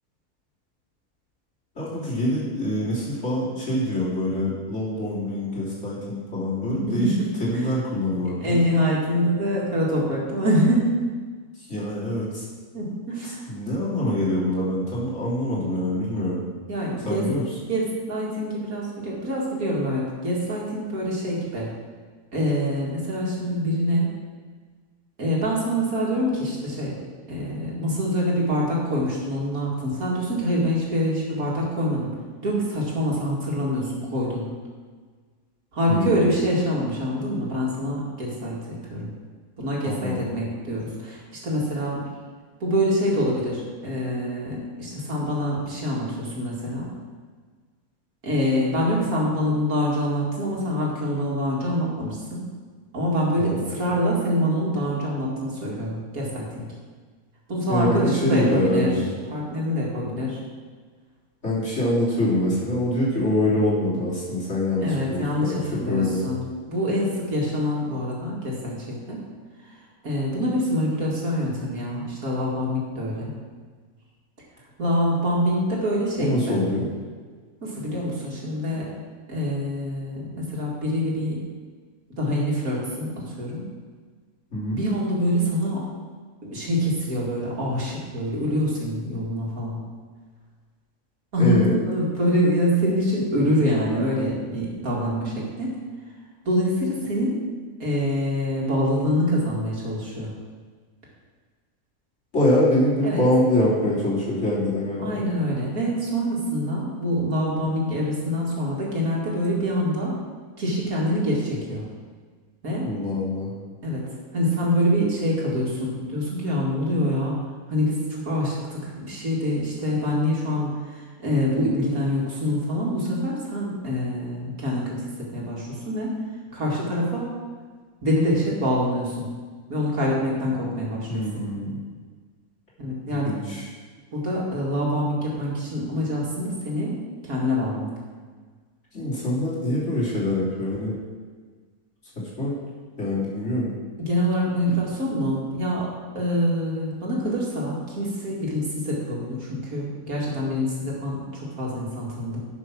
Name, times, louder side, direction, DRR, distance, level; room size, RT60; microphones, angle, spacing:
voice 1, 1.8-7.1 7.4-8.6 11.6-12.4 13.2-16.4 17.1-17.4 35.9-36.3 39.8-40.3 53.4-53.9 57.7-59.1 61.4-66.3 76.2-76.9 84.5-84.8 91.4-91.8 102.3-105.2 112.8-113.5 131.1-131.7 133.1-133.7 138.9-141.0 142.4-142.5 143.0-143.7 144.7-144.8, left 1 dB, 50° left, -7 dB, 3.6 m, -25 dB
voice 2, 6.9-7.7 8.4-10.9 12.7-13.4 16.7-17.2 17.7-21.7 22.3-24.1 25.2-26.9 27.3-32.2 32.4-34.5 35.7-39.1 39.6-42.0 42.6-46.9 48.2-52.5 52.9-56.7 57.5-58.9 59.3-60.4 64.8-69.2 70.0-73.3 74.8-76.6 77.6-78.9 79.3-81.4 82.2-83.6 84.8-85.8 86.4-89.8 91.3-95.8 96.4-97.4 97.8-100.3 103.0-103.2 105.0-110.2 110.6-111.9 112.6-112.9 113.8-114.1 114.3-117.3 117.7-126.1 126.5-127.3 128.0-129.3 129.7-131.4 132.8-133.3 134.1-137.0 137.2-137.9 144.0-152.4, equal, 75° right, -4 dB, 2.9 m, -25 dB
11.0 x 6.6 x 6.1 m, 1.5 s
omnidirectional pair, 1.5 m